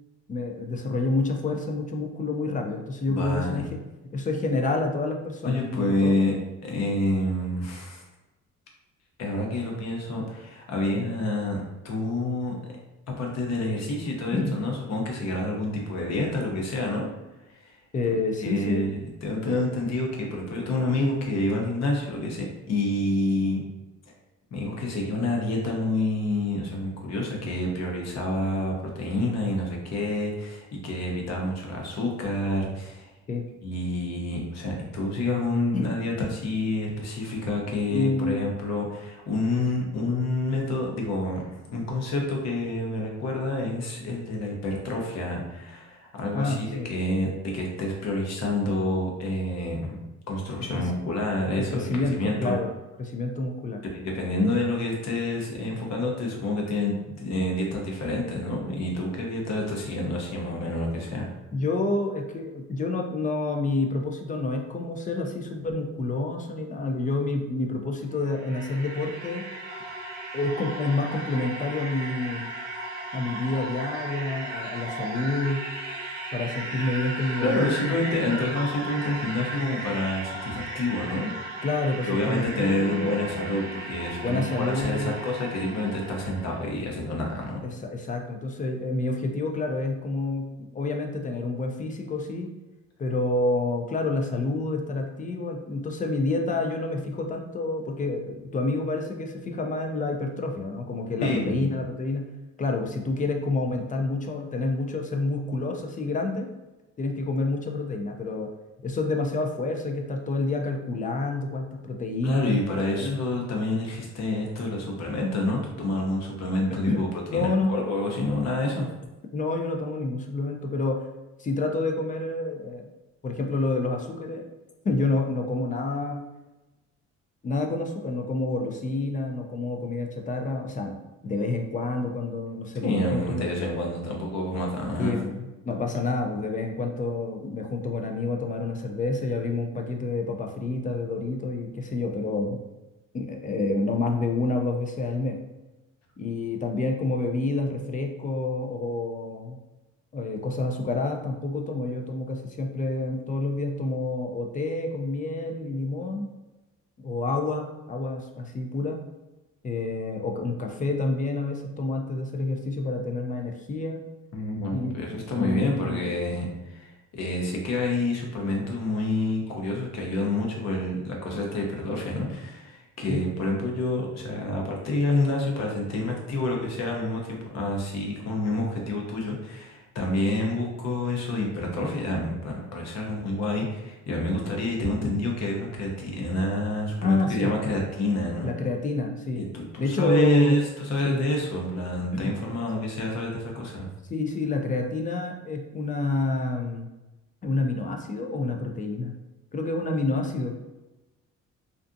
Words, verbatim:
me desarrollé mucha fuerza, mucho músculo muy rápido. Entonces yo creo que eso, en Vale. ge- eso es general a todas las Oye, personas, como todo. pues em, ahora que lo pienso, había tú, eh, aparte del ejercicio y todo esto, ¿no? Supongo que seguirás algún tipo de dieta, lo que sea, ¿no? Eh, sí, sí. Porque tengo, tengo entendido que, por ejemplo, yo tengo un amigo que iba al gimnasio, lo que sea, y me dijo que seguía una dieta muy, o sea, muy curiosa, que priorizaba proteína y no sé qué, y que evitaba mucho el azúcar. Sí. Y, o sea, ¿tú sigues alguna dieta así específica que, por Mm, ejemplo, un, un método, digo, un concepto que me recuerda es el de la hipertrofia, algo ah, así de sí. que, de que estés priorizando eh, El, construcción creci- muscular, el eso, el crecimiento, crecimiento. claro, crecimiento muscular. de- Dependiendo de lo que estés enfocándote, supongo que tienen eh, dietas diferentes, ¿no? ¿Y tú qué dieta estás siguiendo así, más o menos, lo que sea? Yo, es que yo no, no, mi propósito no es como ser así súper musculoso ni nada. Yo, mi, mi propósito de- en hacer deporte es, com- es más complementario a mi, a mi vida diaria, a, a la salud, para sentirme bien con mi Claro, es cuerpo. simplemente entrar como simplemente al gimnasio como para sentirse activo, ¿no? Claro, para Y sentirme obviamente tener buena activo, salud, porque es que buena mejor hacer esas salud. cosas que simplemente estar sentado ahí haciendo nada, ¿no? Esa- Exacto, entonces eh, mi objetivo, claro, es como, obviamente, tener un buen físico, sí, pero claro, la salud, estar activo. en- Entonces mi dieta yo no me fijo tanto, porque tu amigo parece que se fija más en la hipertrofia, ¿no? Como que la Sí, proteína, la proteína. Claro, pues si tú quieres como aumentar mucho, tener mucho, ser musculoso así grande, tienes que comer mucha proteína, pero eso es demasiado esfuerzo, hay que estar todo el día calculando cuántas proteínas claro, y tienes que para comer. eso también existe esto de los suplementos, ¿no? ¿Tú tomas algún suplemento tipo proteína No, en no. polvo o algo así, no? Nada de eso. No, yo no tomo ningún suplemento, pero si trato de comer, eh, por ejemplo, lo de los azúcares, yo no, no como nada, nada con azúcar, no como golosinas, no como comida chatarra, o sea, de vez en cuando, cuando, no sé, Sí, cuando me, de vez en cuando tampoco mata. sí, no pasa nada, pues de vez en cuando me junto con amigos a tomar una cerveza y abrimos un paquete de papas fritas, de Doritos y qué sé yo, pero eh, no más de una o dos veces al mes. Y también como bebidas, refrescos o eh, cosas azucaradas tampoco tomo. Yo tomo casi siempre, todos los días tomo o té con miel y limón o agua, agua así pura. Eh, o un café también a veces tomo antes de hacer ejercicio para tener más energía. Mm, Bueno, Y, pues eso está muy bien y porque eh, sé que hay suplementos muy curiosos que ayudan mucho con el- la cosa de esta hipertrofia, ¿no? Que, sí, por ejemplo, yo, o sea, aparte de ir al gimnasio para sentirme activo o lo que sea al mismo tiempo, así como el mismo objetivo tuyo, también busco eso de hipertrofia, ya, en plan, me parece algo muy guay y a mí me gustaría y tengo entendido que hay una creatina, un suplemento ah, que se llama sí, creatina, ¿no? la creatina, Y sí. tú, tú De hecho, sabes, tú sabes sí. de eso, en plan, ¿te has informado que sea, sabes de esa cosa? Sí, sí, la creatina es una, ¿es un aminoácido o una proteína? Creo que es un aminoácido.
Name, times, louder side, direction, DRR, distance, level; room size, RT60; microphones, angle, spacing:
voice 1, 0.3-3.7 4.1-6.2 14.3-14.6 17.9-18.8 33.3-33.4 35.7-35.9 37.9-38.4 46.3-46.9 50.7-50.8 51.6-52.7 53.0-53.8 61.5-69.4 70.3-72.5 73.1-75.6 76.3-77.9 78.4-78.7 81.6-83.7 84.2-85.1 87.9-92.5 93.0-102.3 102.6-106.5 107.0-108.5 108.8-112.6 113.0-113.2 116.9-117.0 117.3-117.7 119.3-121.0 121.4-122.9 123.2-124.4 124.8-126.3 127.4-131.0 131.2-133.5 135.0-142.6 143.1-145.4 146.2-149.6 150.1-156.3 157.0-159.0 159.6-164.0 164.7-165.1 165.3-166.1 173.1-173.3 187.0-187.5 188.4-189.4 189.8-190.6 191.1-191.2 192.1-192.3 194.1-196.9 197.4-199.2 199.5-200.6, left 3 dB, 25° left, 2 dB, 0.4 m, -28 dB
voice 2, 3.1-3.6 5.4-6.3 6.6-8.0 9.2-12.6 13.2-17.1 17.5-17.8 18.4-23.6 24.5-33.1 33.6-50.0 50.3-52.6 53.9-61.3 77.4-81.3 82.0-87.6 101.2-101.6 112.2-118.9 132.8-135.2 164.3-188.5 189.3-193.9, left 1 dB, 60° left, 0 dB, 0.8 m, -28 dB
sound 1, 68.0-86.7, right 1 dB, 90° right, 0.7 m, -36 dB
2.5 x 2.3 x 2.5 m, 1.1 s
cardioid pair, 90°, 30 cm